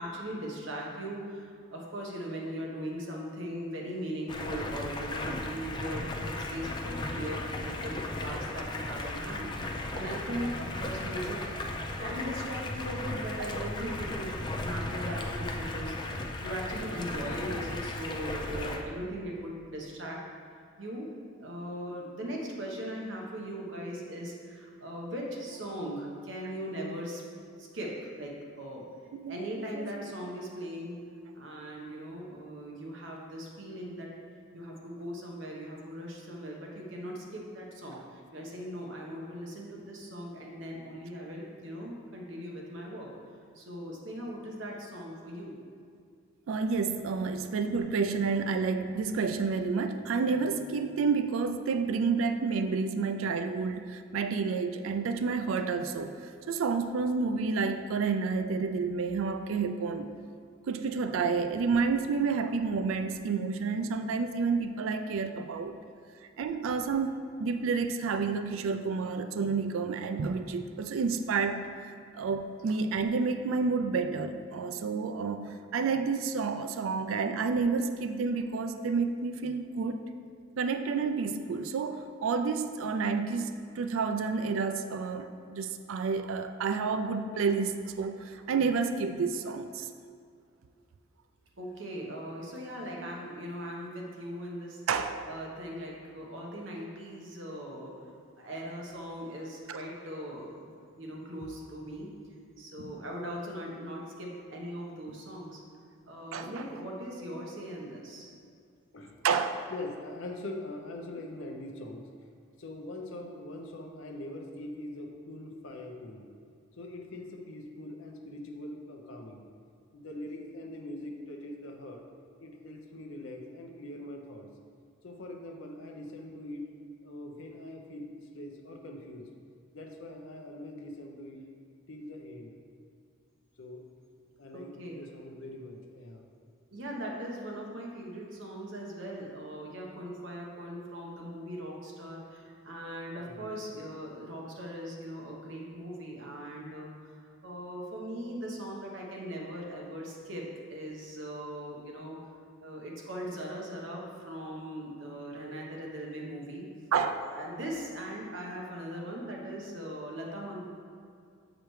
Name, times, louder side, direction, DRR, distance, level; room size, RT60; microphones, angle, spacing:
voice 1, 0.0-11.4 12.0-14.3 14.6-15.9 16.4-20.2 20.8-21.1 21.4-27.2 27.6-28.8 29.3-31.0 31.3-34.1 34.5-43.1 43.5-45.6 91.6-94.8 95.3-97.9 98.4-100.6 101.0-102.1 102.6-105.6 106.1-108.3 134.5-135.0 136.7-146.9 147.4-152.2 152.6-156.7 157.2-160.6, equal, 65° right, -2 dB, 1.1 m, -39 dB
Stream, 4.3-18.8, left 2 dB, 20° left, 0.4 m, -36 dB
voice 2, 46.5-60.1 60.7-65.7 66.4-80.0 80.6-89.9 94.9-95.3 99.7-99.8 102.8-103.0 106.3-106.7 109.2-109.6 156.9-157.3, right 5 dB, 80° right, 8 dB, 0.4 m, -30 dB
voice 3, 109.7-112.1 112.6-116.3 116.8-119.4 119.9-122.0 122.4-124.5 125.0-126.7 127.0-129.3 129.7-131.5 131.9-132.6 133.6-133.9 134.4-136.3 143.2-143.5, left 1 dB, 75° left, 3 dB, 0.7 m, -42 dB
7.7 x 5.0 x 3.2 m, 2.3 s
head